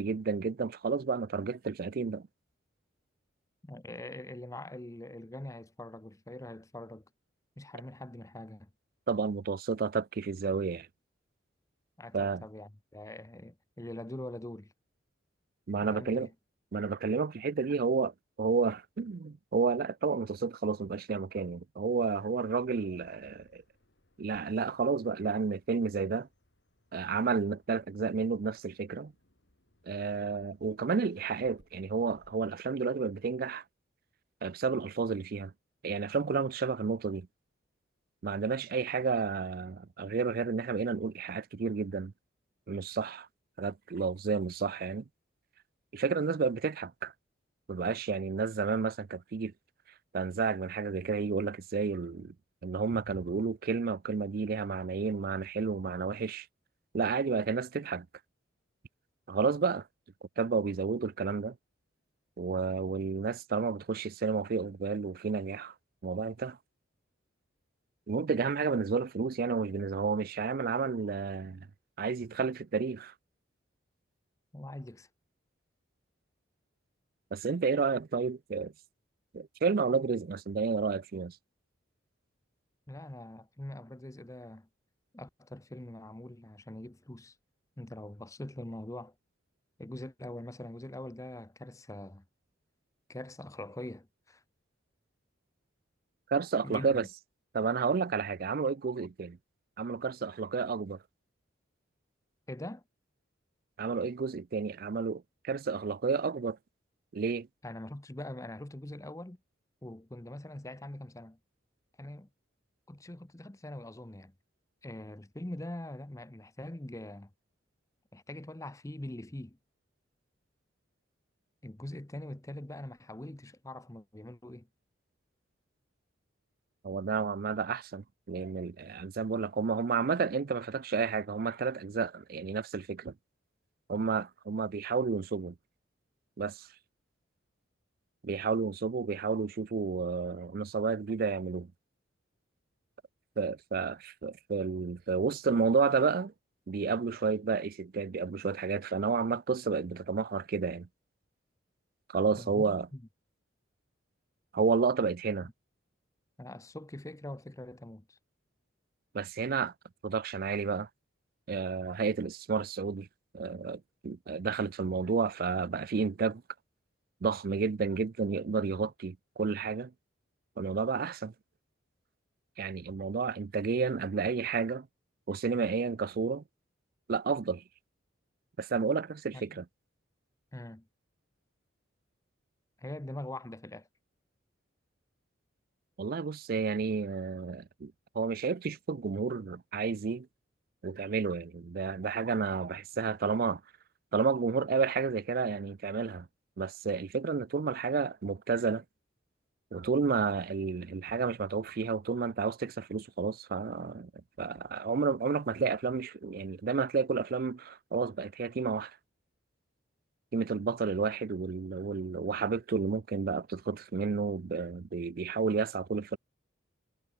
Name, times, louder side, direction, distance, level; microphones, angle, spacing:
voice 1, 0.0-2.2 9.1-10.9 12.1-12.4 15.7-16.3 16.7-18.1 18.4-23.6 24.2-26.3 26.9-29.1 29.9-33.6 34.4-35.5 35.8-37.3 38.2-42.1 42.7-43.3 43.6-45.0 45.9-47.1 47.7-49.5 50.1-52.3 52.6-56.5 56.9-58.1 59.3-59.8 60.4-61.5 62.4-65.7 66.0-66.6 68.1-71.7 72.0-73.1 77.3-78.7 79.3-81.4 96.3-97.1 97.5-99.4 99.8-101.0 103.8-106.6 107.1-107.5 126.8-133.1 133.9-135.5 136.4-136.7 138.2-141.7 143.4-146.3 146.7-150.9 152.1-152.9 154.5-155.5 159.1-159.7 160.0-160.9 161.5-163.1 163.3-166.4 167.2-169.9 170.6-171.3 172.6-174.9 175.3-176.4 177.1-177.6 178.6-179.6 186.0-190.3 190.8-193.6 194.1-196.3 196.6-198.8 199.7-204.1 204.4-209.0 210.3-216.2, right 5 dB, 50° right, 0.4 m, -31 dB
voice 2, 3.6-7.0 7.6-8.7 12.0-14.7 15.8-16.3 74.5-75.1 82.9-84.7 85.1-87.4 87.8-89.1 89.8-92.2 93.1-94.4 96.6-97.0 102.5-102.8 107.6-109.4 109.8-111.4 112.0-112.3 112.9-114.3 114.8-117.3 118.1-119.6 121.6-124.7 152.4-153.0 156.4-158.2 179.3-179.5 180.5-180.9 182.8-183.9, left 1 dB, 15° left, 0.8 m, -43 dB
Bird vocalization bird call bird song, 22.1-32.3, left 1 dB, 60° left, 3.4 m, -69 dB
head